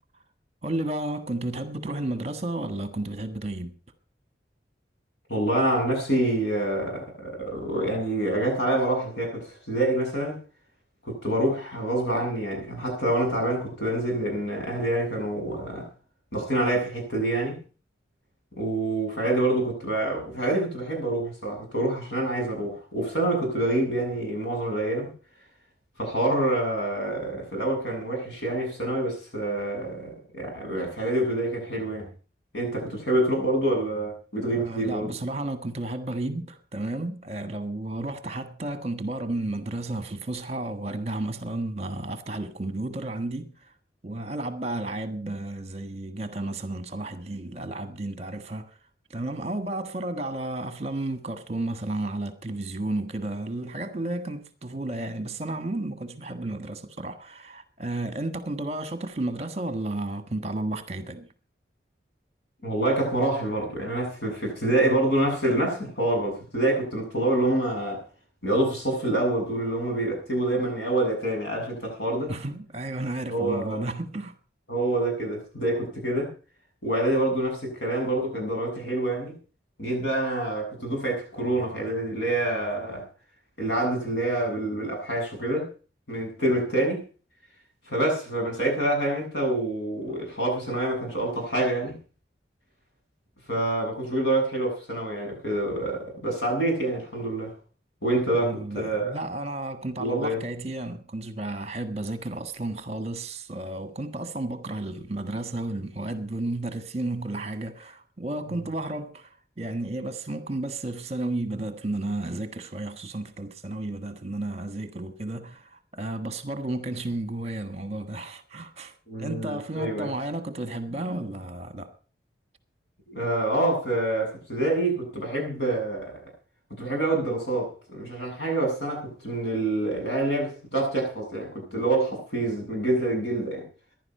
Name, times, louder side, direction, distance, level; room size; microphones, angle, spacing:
voice 1, 0.6-3.7 34.6-43.7 44.0-48.8 49.1-61.3 72.3-74.3 98.4-121.9, right 2 dB, 35° right, 1.4 m, -32 dB
voice 2, 5.3-10.4 11.0-15.9 16.3-17.6 18.6-25.1 26.0-32.1 32.5-35.1 38.0-38.1 62.6-68.0 68.4-72.3 73.3-73.8 74.7-76.3 76.8-79.3 79.8-83.1 83.6-85.7 86.1-87.0 87.9-92.0 93.5-97.5 98.0-99.1 100.0-100.4 119.1-120.1 123.1-126.2 126.7-133.6, right 1 dB, 75° left, 7.8 m, -26 dB
15.0 x 11.0 x 5.5 m
head